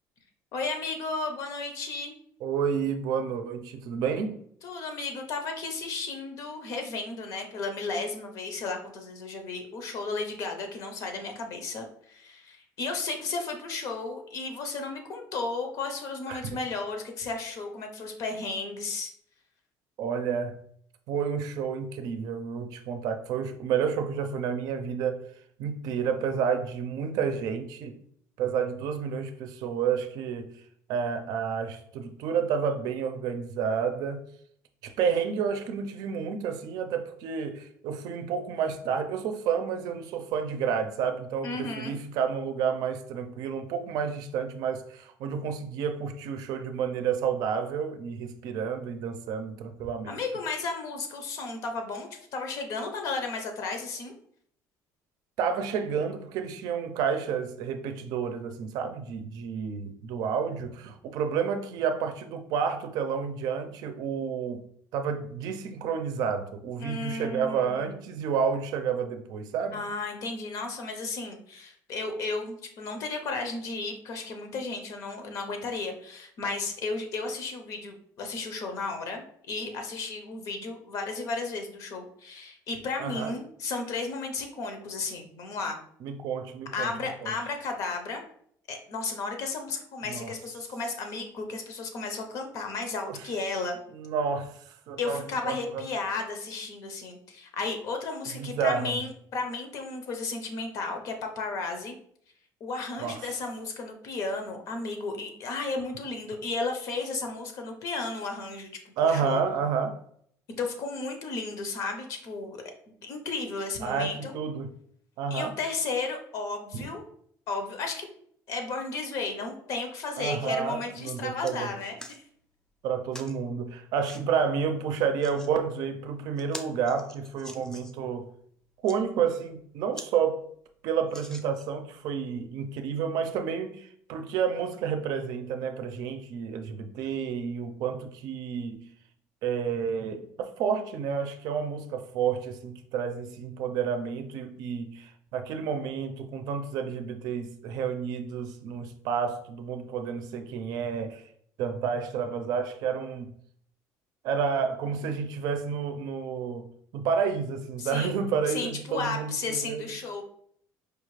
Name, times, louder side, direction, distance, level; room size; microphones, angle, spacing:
voice 1, 0.5-2.2 4.6-19.1 41.4-42.0 50.1-54.1 66.8-68.0 69.7-85.8 86.7-88.2 88.7-93.8 95.0-102.0 102.6-109.4 110.6-112.6 113.0-114.3 115.3-117.0 117.5-118.1 118.5-122.2 157.8-158.2 158.5-160.2, left 3 dB, 55° left, 0.7 m, -34 dB
voice 2, 2.4-4.4 16.3-16.4 20.0-20.6 21.1-25.3 25.6-27.9 28.4-30.5 30.9-34.2 34.8-50.2 55.4-64.6 64.9-69.8 83.0-83.3 86.0-87.3 90.0-90.3 93.1-93.2 93.9-95.9 98.3-99.0 103.0-103.3 109.0-110.0 113.8-114.7 115.2-115.5 116.7-116.9 120.2-121.7 122.8-128.3 128.8-130.4 130.8-138.9 139.4-151.2 151.6-153.3 154.2-159.9, right 6 dB, 70° right, 0.5 m, -30 dB
sound 1, 120.7-120.9 121.2-121.6 122.0-122.2 123.1-123.4 124.0-124.2 125.0-125.5 126.0-126.1 126.4-128.0 128.7-129.0 129.5-129.6 129.9-130.1 130.5-130.6 131.1-131.8 132.5-132.6, left 1 dB, 10° left, 0.4 m, -44 dB
4.8 x 2.4 x 3.1 m
cardioid pair, 150°, 7 cm